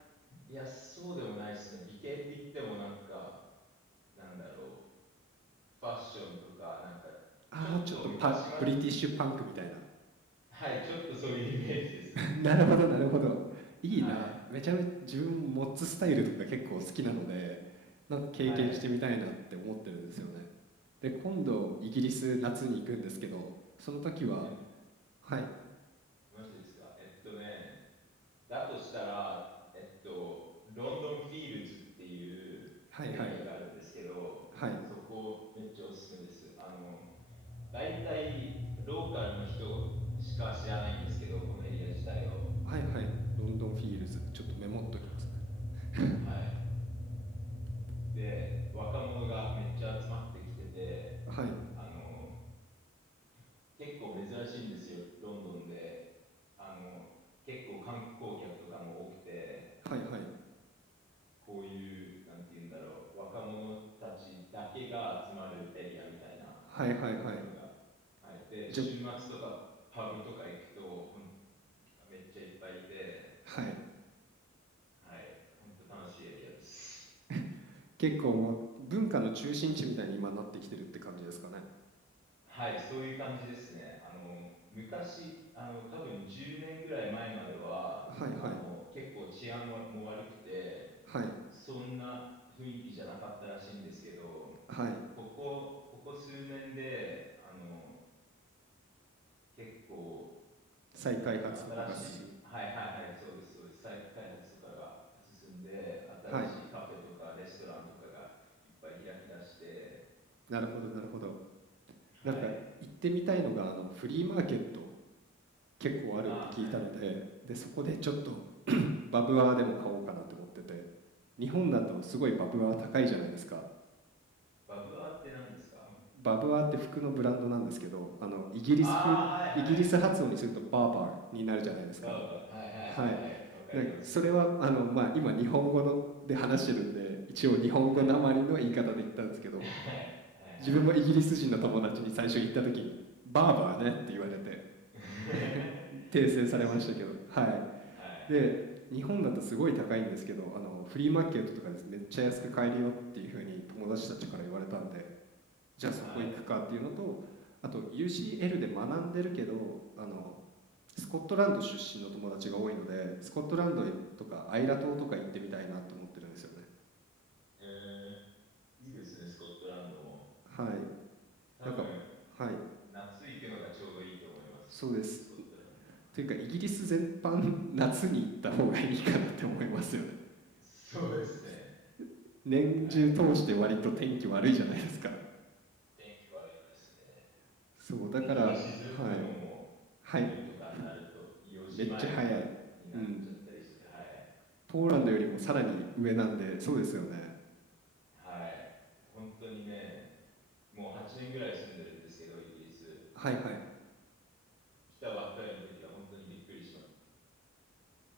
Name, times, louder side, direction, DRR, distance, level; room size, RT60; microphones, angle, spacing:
voice 1, 0.5-3.3 4.1-4.8 5.8-7.1 7.6-8.7 10.5-12.2 13.9-14.3 18.4-18.8 24.4-24.5 26.3-27.7 28.5-29.4 29.7-30.4 30.6-32.7 33.1-34.4 34.9-37.0 37.7-38.5 38.8-39.8 40.1-42.4 45.0-45.1 46.2-46.5 48.1-48.5 48.7-51.1 51.7-52.3 53.3-53.4 53.8-56.0 56.6-57.0 57.4-59.7 61.5-66.5 67.3-67.7 68.2-69.5 69.9-71.2 72.0-73.3 75.0-77.0 82.4-88.0 88.4-90.8 91.5-92.2 92.5-94.6 95.1-97.9 99.6-100.3 101.1-102.2 102.4-104.9 105.2-108.2 108.8-110.0 112.1-112.5 116.3-116.8 124.7-125.9 128.8-129.9 132.0-134.2 137.9-138.1 139.6-140.8 144.9-145.6 145.9-146.1 146.5-147.1 147.9-148.5 156.0-156.3 167.6-168.1 168.8-170.2 171.6-172.0 172.8-174.8 175.5-176.2 180.6-181.6 182.8-183.1 186.0-187.2 188.2-189.6 190.2-192.4 192.8-194.2 198.1-198.6 199.1-200.1 200.7-203.0 205.0-206.8, right 1 dB, 25° right, -16 dB, 1.3 m, -43 dB
voice 2, 7.5-8.3 8.7-9.8 12.2-17.6 18.1-20.5 21.0-23.5 23.8-24.5 25.2-25.5 32.9-33.3 34.6-34.8 42.7-43.1 43.4-44.8 45.9-46.2 51.3-51.6 59.9-60.3 66.7-67.5 68.7-68.9 73.5-73.8 77.3-77.4 78.0-80.4 80.7-81.6 88.1-88.6 91.1-91.4 94.7-95.0 100.9-101.5 106.3-106.5 110.5-111.3 112.2-112.5 113.0-114.9 115.8-118.4 118.7-120.8 121.4-123.6 126.1-129.2 129.7-132.2 132.9-133.2 133.7-136.0 136.2-139.6 140.6-142.9 143.3-144.6 145.0-145.6 146.1-148.0 148.3-148.5 148.9-155.1 155.8-157.2 157.7-160.4 161.0-164.0 164.3-166.6 170.5-170.9 171.7-171.8 172.3-172.6 174.7-175.2 176.1-180.2 182.4-185.2 187.8-188.5 189.0-189.2 190.0-190.3 190.7-190.8 191.7-192.5 192.9-193.2 194.7-197.3 203.2-203.6, right 3 dB, 55° right, 5 dB, 0.4 m, -32 dB
sound 1, 37.1-52.5, left 1 dB, 10° left, 1.2 m, -39 dB
2.9 x 2.7 x 4.4 m, 1.1 s
head